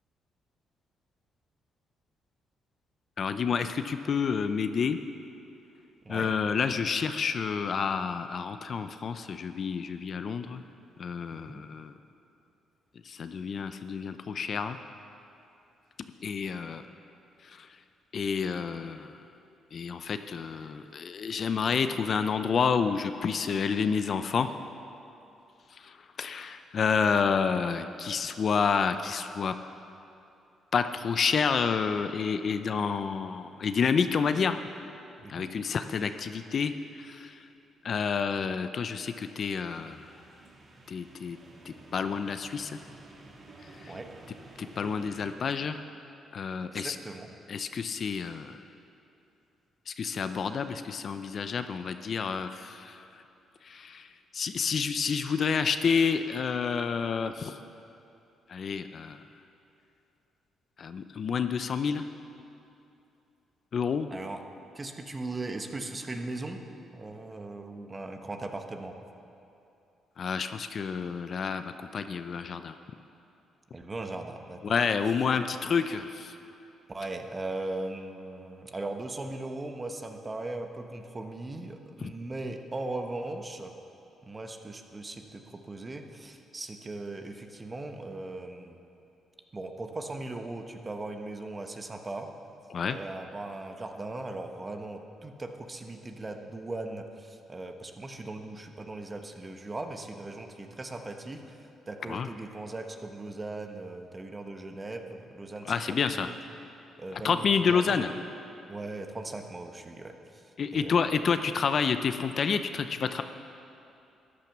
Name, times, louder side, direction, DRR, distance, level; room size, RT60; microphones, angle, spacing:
voice 1, 3.2-5.0 6.1-10.6 11.0-11.9 13.0-14.8 16.2-16.8 17.4-17.7 18.1-19.1 19.7-24.5 25.7-29.5 30.7-34.6 35.3-37.4 37.8-40.1 40.9-41.4 41.7-42.8 43.8-43.9 44.6-45.8 46.3-47.0 47.5-48.6 49.9-53.0 53.6-57.6 58.5-59.2 60.8-62.0 63.7-64.1 70.2-72.8 74.6-76.4 82.0-82.1 92.7-93.0 102.1-102.3 105.6-106.3 107.1-108.1 110.6-113.2, left 6 dB, 50° left, 10 dB, 0.6 m, -29 dB
voice 2, 11.3-11.6 35.2-35.5 43.9-44.1 46.6-47.3 64.1-64.4 64.7-66.6 66.9-68.9 73.7-74.8 76.9-83.7 84.2-88.8 89.5-92.3 92.9-105.7 106.1-106.3 107.0-108.0 108.7-111.1, right 2 dB, 25° right, 5 dB, 1.1 m, -39 dB
sound 1, 39.6-45.4, right 2 dB, 45° right, 1.9 m, -51 dB
13.5 x 10.5 x 6.0 m, 2.8 s
cardioid pair, 90°, 0 cm